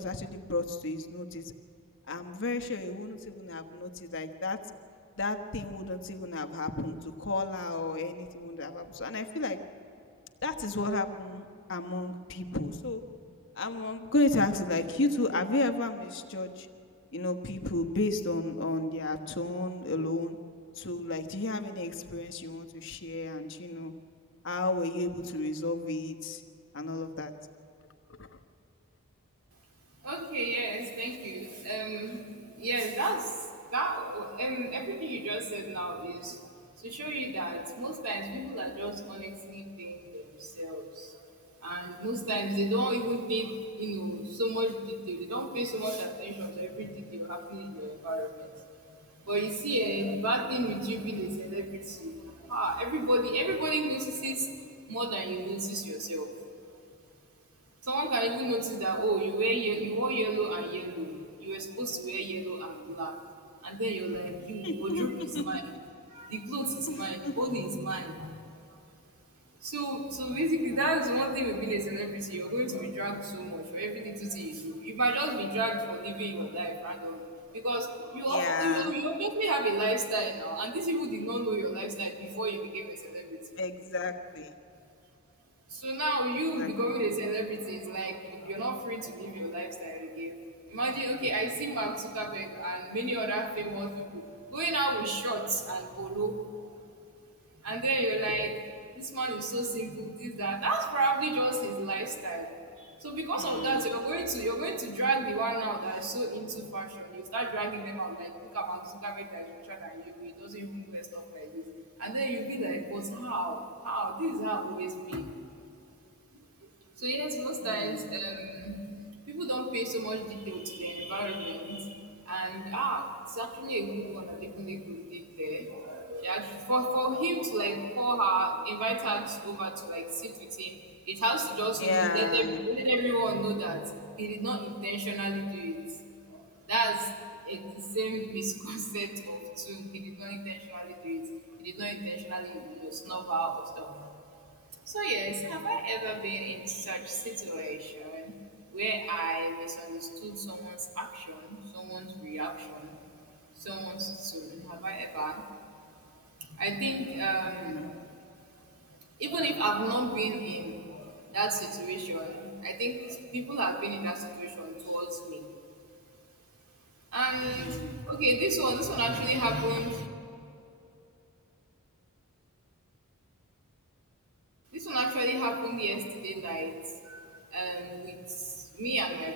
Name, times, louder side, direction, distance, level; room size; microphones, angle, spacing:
voice 1, 0.0-1.5 2.1-4.6 5.2-9.6 10.4-11.4 11.7-13.0 13.6-16.7 17.1-20.4 20.7-23.9 24.4-26.4 26.7-27.3 28.1-28.3 64.6-65.1 65.3-65.6 66.9-67.3 78.3-78.9 83.6-84.5 86.6-86.7 103.4-103.8 117.7-118.0 131.8-132.6 157.6-157.8 167.5-167.9, left 2 dB, 55° left, 1.2 m, -32 dB
voice 2, 30.0-33.4 33.7-41.2 41.6-48.5 49.2-56.5 57.8-63.3 63.6-65.8 66.1-68.4 69.6-83.4 85.7-90.4 90.7-96.5 97.6-98.7 98.9-111.6 112.0-115.3 116.6-116.7 117.0-135.9 136.3-137.1 137.4-141.2 141.6-144.2 144.8-148.4 148.7-153.0 153.5-155.7 156.1-158.2 158.9-165.5 167.1-170.1 174.7-179.3, right 2 dB, 85° right, 2.4 m, -32 dB
24.5 x 15.5 x 8.8 m
head